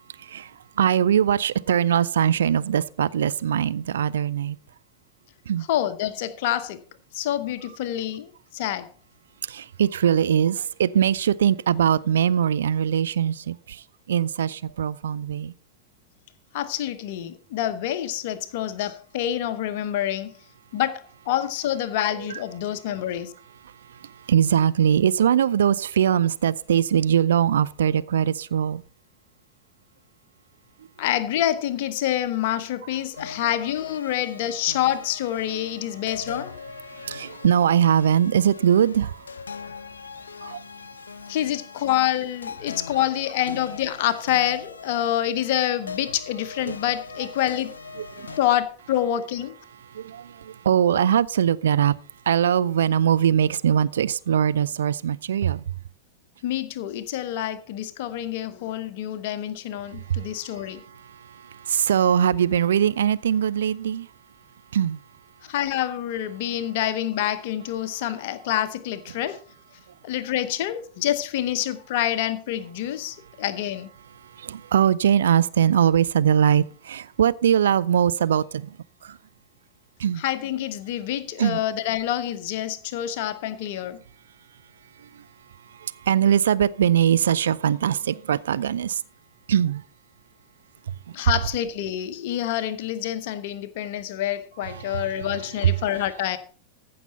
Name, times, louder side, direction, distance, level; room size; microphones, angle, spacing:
voice 1, 0.2-4.6 5.5-5.7 9.4-15.5 22.2-22.3 23.7-28.8 36.9-39.3 40.4-40.6 46.7-46.8 48.0-48.4 49.9-52.0 52.3-55.6 60.0-60.3 60.9-64.1 64.7-65.0 74.2-78.8 79.0-79.2 80.0-80.2 81.4-81.6 85.0-85.2 85.7-89.0 89.5-89.8 90.9-91.2 94.7-95.3 95.6-95.7, right 9 dB, 65° right, 0.4 m, -22 dB
voice 2, 5.7-6.8 7.1-8.9 16.5-20.3 20.7-23.3 31.0-36.5 41.3-47.7 48.4-49.5 56.4-60.8 65.4-69.4 70.0-73.9 80.2-84.0 91.1-96.4, left 12 dB, 50° left, 1.1 m, -27 dB
sound 1, 33.2-48.4, left 5 dB, 70° left, 0.5 m, -41 dB
15.0 x 5.9 x 5.5 m
figure-of-eight pair, 90°, 0 cm